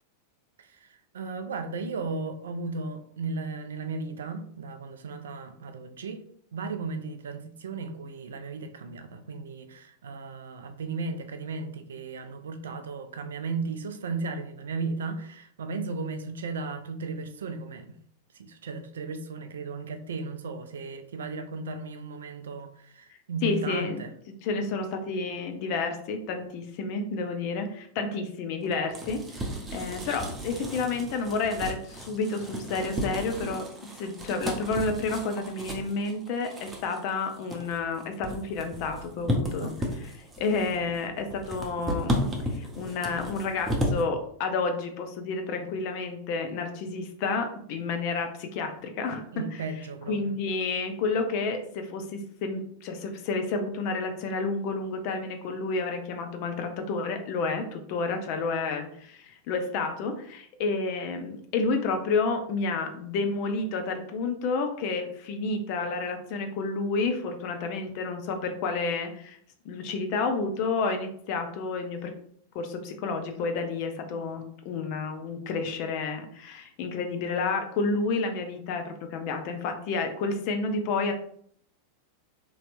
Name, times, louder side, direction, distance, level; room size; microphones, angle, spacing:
voice 1, 0.6-6.2 6.5-18.0 18.3-24.1 39.6-39.8 49.3-50.3, right 4 dB, 65° right, 0.4 m, -35 dB
voice 2, 23.4-24.0 24.4-29.2 29.7-33.7 34.0-40.1 40.4-42.2 42.5-49.6 50.1-69.4 69.6-72.1 72.5-81.1, left 4 dB, 45° left, 0.6 m, -30 dB
sound 1, 28.6-44.0, equal, 15° right, 0.7 m, -34 dB
3.1 x 2.8 x 2.6 m
figure-of-eight pair, 90°, 0 cm